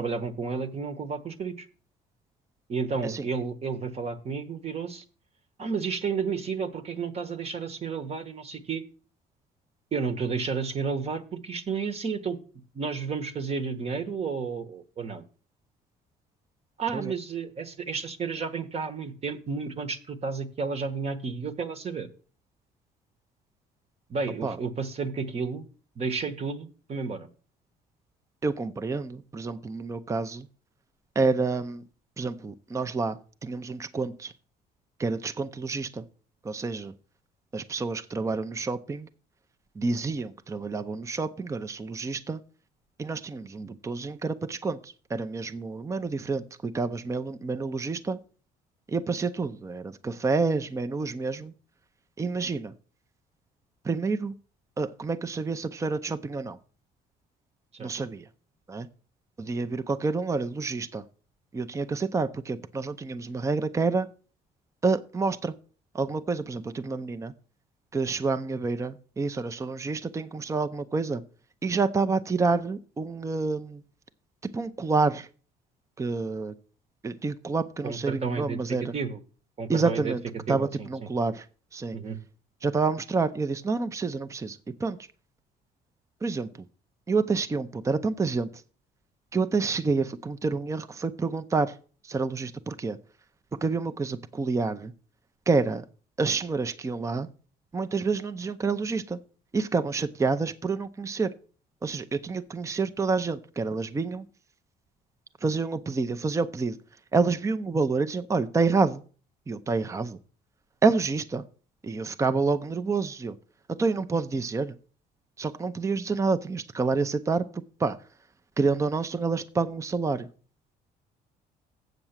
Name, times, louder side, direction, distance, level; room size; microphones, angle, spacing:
voice 1, 0.0-1.7 2.7-5.0 5.6-8.8 9.9-12.4 12.7-15.2 16.8-22.1 24.1-25.7 26.0-27.3 57.7-57.9 77.8-78.6 78.9-79.2 79.6-80.1 80.5-80.9 81.9-82.2, right 5 dB, 40° right, 1.1 m, -32 dB
voice 2, 28.4-30.5 31.2-31.8 32.2-34.3 35.0-36.1 36.4-36.9 37.5-39.1 39.8-42.4 43.0-48.2 48.9-51.5 52.2-52.7 53.8-54.3 54.8-56.6 57.8-58.3 58.7-58.9 59.4-61.0 61.5-64.1 64.8-65.5 65.9-67.3 67.9-71.2 71.6-73.8 74.5-75.3 76.0-76.5 77.0-78.9 79.7-80.2 80.5-81.5 81.7-82.0 82.6-85.1 86.2-86.5 87.1-88.5 89.3-91.8 92.0-93.0 93.6-94.9 95.5-95.8 96.2-97.3 97.7-99.2 99.5-101.3 101.8-104.3 105.4-106.8 107.1-109.0 109.5-110.2 110.8-111.4 111.8-113.4 113.7-114.8 115.4-117.4 117.8-118.0 118.6-120.3, right 4 dB, 15° right, 0.6 m, -28 dB
8.0 x 6.1 x 7.3 m
cardioid pair, 110°, 17 cm